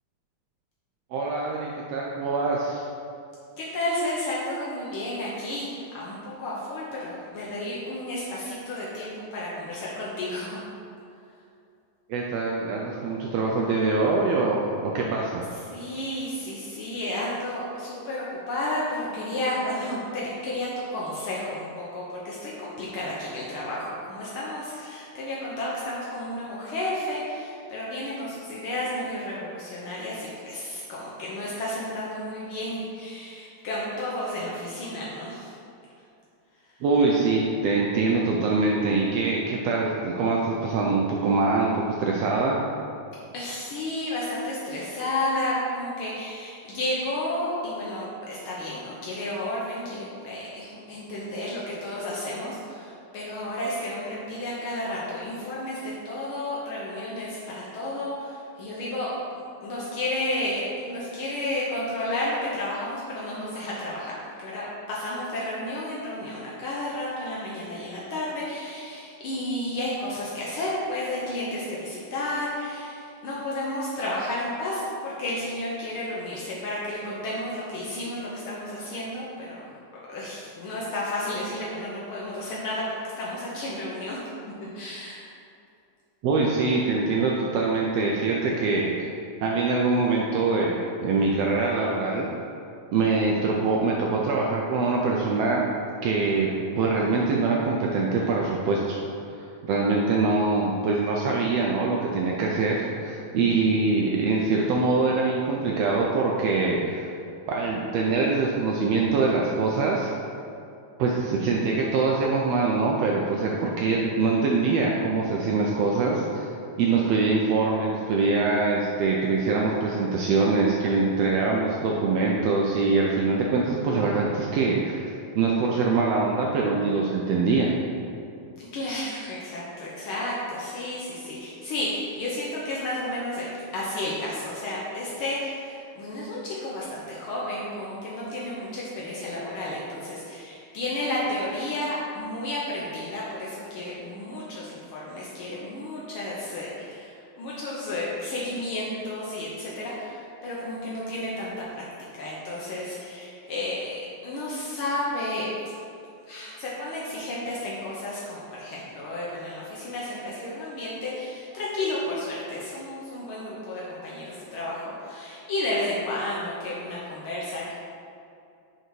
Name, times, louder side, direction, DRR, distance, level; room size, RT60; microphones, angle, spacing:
voice 1, 1.1-2.8 12.1-15.4 36.8-42.6 86.2-88.9 89.4-92.3 92.9-95.7 96.0-99.0 99.4-107.0 107.5-110.1 111.0-116.5 116.8-125.1 125.3-127.7, right 3 dB, 85° right, -2 dB, 1.4 m, -24 dB
voice 2, 3.6-10.6 15.5-35.5 36.6-36.8 43.3-59.1 59.6-64.1 64.4-79.7 80.1-84.2 84.7-85.3 128.6-133.5 133.7-151.8 152.1-155.7 156.3-167.7, left 1 dB, 85° left, -6 dB, 1.1 m, -32 dB
6.6 x 3.9 x 4.6 m, 2.6 s
omnidirectional pair, 3.5 m